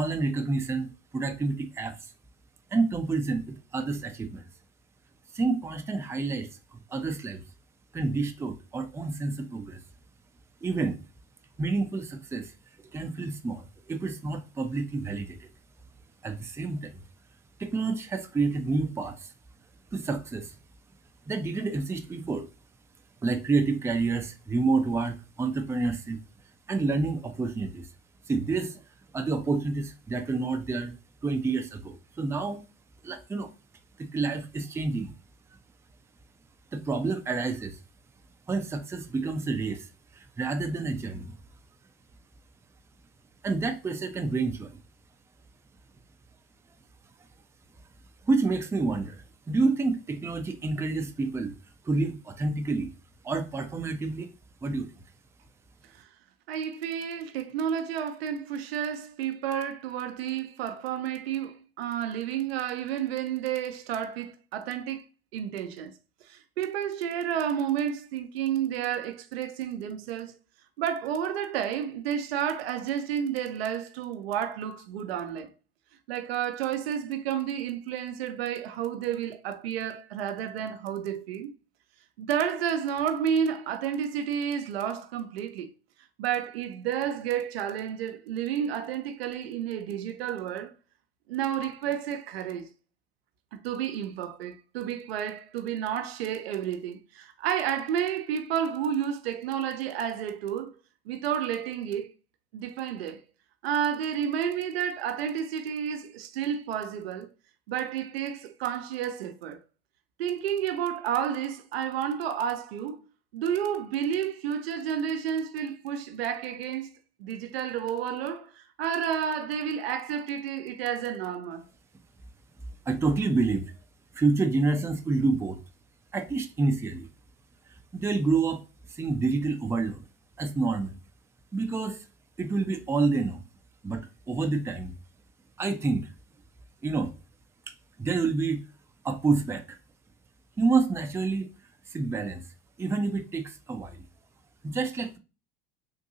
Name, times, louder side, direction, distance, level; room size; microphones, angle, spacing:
voice 1, 0.0-2.1 2.7-4.4 5.3-7.4 7.9-9.8 10.6-11.0 11.6-12.5 12.9-15.5 16.2-17.0 17.6-19.3 19.9-20.5 21.3-22.5 23.2-26.2 26.7-27.9 28.3-28.8 29.1-30.9 31.2-32.6 33.0-33.5 34.0-35.1 36.7-37.8 38.5-41.3 43.4-44.8 48.3-51.6 51.8-52.9 53.2-54.3 54.6-54.9 122.9-123.7 124.1-125.6 126.1-127.1 127.9-128.6 128.9-130.0 130.4-131.0 131.5-132.0 132.4-133.4 133.8-134.9 135.6-136.1 136.8-137.1 138.0-138.6 139.0-139.8 140.6-141.5 141.9-142.4 142.8-144.0 144.6-145.2, right 3 dB, 10° right, 0.4 m, -28 dB
voice 2, 56.5-65.0 65.3-65.9 66.3-70.4 70.8-75.5 76.1-81.5 82.2-85.7 86.2-90.7 91.3-92.7 93.5-100.7 101.1-102.1 102.5-103.2 103.6-107.3 107.7-109.6 110.2-113.0 113.3-116.9 117.2-121.6, right 9 dB, 80° right, 0.6 m, -31 dB
3.6 x 2.6 x 2.7 m
hypercardioid pair, 75°, 30 cm